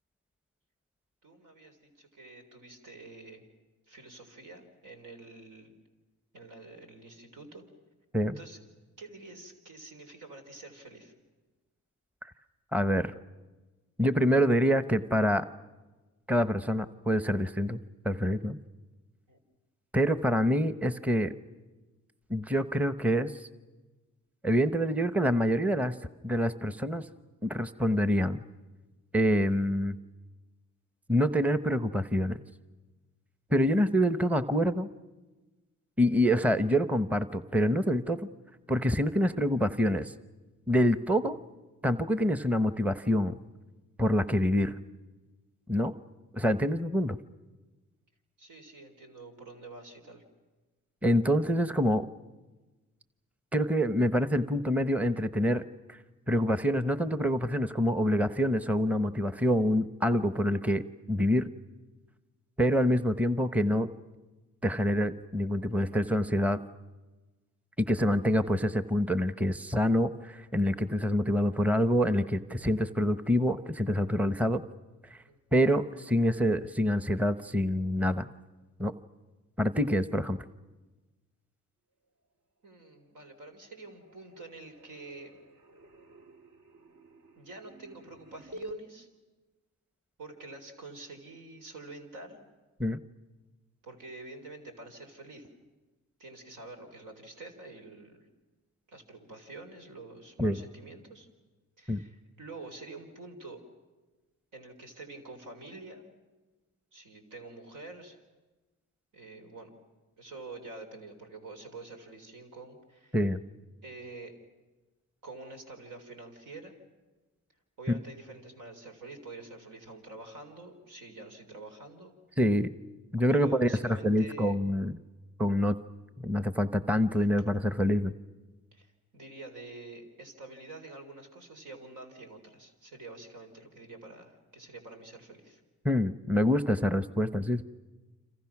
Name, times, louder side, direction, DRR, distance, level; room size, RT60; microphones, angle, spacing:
voice 1, 1.2-3.4 3.9-5.7 6.3-7.6 8.3-8.6 9.0-11.1 19.3-19.4 48.4-50.2 75.3-75.4 82.6-85.3 87.4-89.1 90.2-92.4 93.8-95.5 96.2-98.3 98.9-101.3 101.8-103.6 104.5-106.0 106.9-108.2 109.1-109.8 110.2-113.2 113.8-114.3 115.2-116.7 117.8-122.4 123.3-124.6 127.1-127.2 128.7-135.6, right 3 dB, 85° right, 5 dB, 4.0 m, -47 dB
voice 2, 12.7-13.1 14.0-15.4 16.3-17.8 18.0-18.6 19.9-21.3 22.3-23.5 24.4-26.0 26.2-27.1 27.4-28.4 29.1-30.0 31.1-32.4 33.5-34.9 36.0-38.2 38.7-40.1 40.7-41.4 41.8-43.4 44.0-44.7 45.7-45.9 46.3-47.2 51.0-52.1 53.5-55.6 55.9-56.0 56.3-60.8 61.1-61.5 62.6-63.9 64.6-66.6 67.8-74.6 75.5-78.3 78.8-78.9 79.6-80.4 92.8-93.0 100.4-100.6 101.9-102.0 113.1-113.4 117.9-118.0 122.4-122.7 123.1-124.9 125.4-125.8 126.2-128.1 135.8-137.6, equal, 5° right, 12 dB, 0.9 m, -26 dB
sound 1, 82.8-83.4 83.6-88.8, left 1 dB, 60° right, 2.1 m, -50 dB
29.0 x 26.5 x 6.0 m, 1.2 s
cardioid pair, 75°, 31 cm